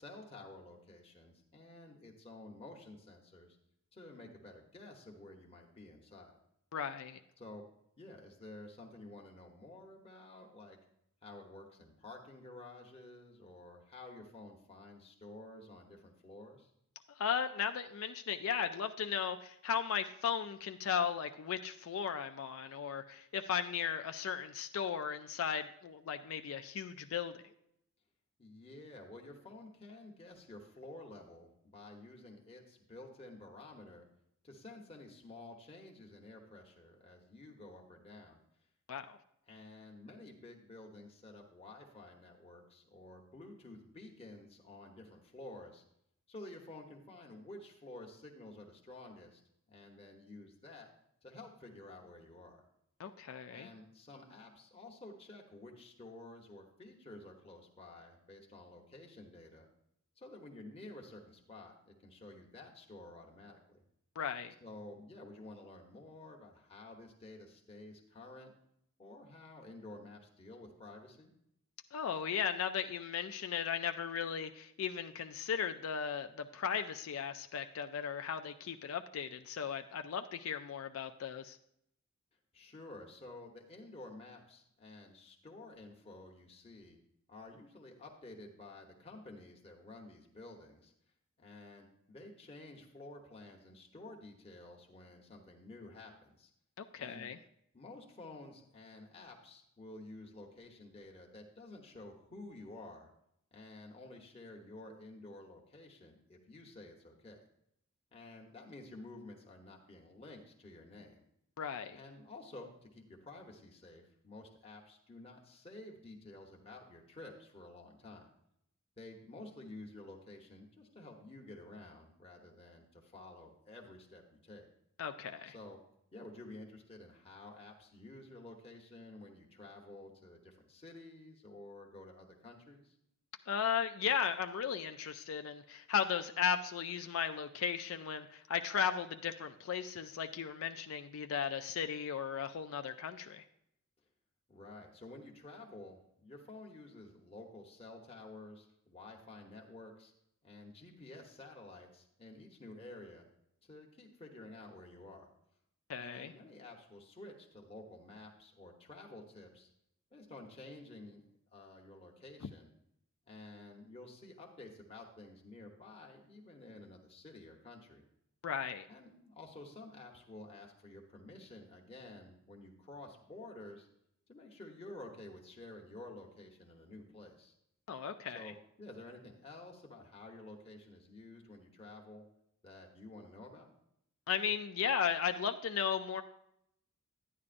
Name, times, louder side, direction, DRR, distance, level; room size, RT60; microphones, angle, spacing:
voice 1, 0.0-3.6 3.9-6.4 7.4-7.6 8.0-10.8 11.2-16.7 28.4-34.1 34.4-38.4 39.5-45.8 46.3-49.4 49.7-50.9 51.2-52.6 53.5-59.7 60.2-63.8 64.6-68.5 69.0-71.3 82.5-87.0 87.3-90.9 91.4-96.5 97.0-97.3 97.7-103.1 103.5-107.4 108.1-111.2 111.9-118.3 119.0-124.7 125.5-125.8 126.1-133.0 144.5-150.1 150.4-153.2 153.6-155.3 156.0-159.7 160.1-161.2 161.5-162.7 163.3-168.0 168.9-173.9 174.3-177.5 178.3-182.3 182.6-183.7, left 2 dB, 30° left, 0 dB, 1.0 m, -52 dB
voice 2, 6.7-7.2 17.1-27.4 38.9-39.2 53.0-53.7 64.2-64.5 71.9-81.6 96.8-97.4 111.6-112.0 125.0-125.5 133.5-143.4 155.9-156.3 162.4-162.5 168.4-168.9 177.9-178.5 184.3-186.2, left 8 dB, 75° left, 8 dB, 0.4 m, -36 dB
11.0 x 9.5 x 2.5 m, 0.75 s
head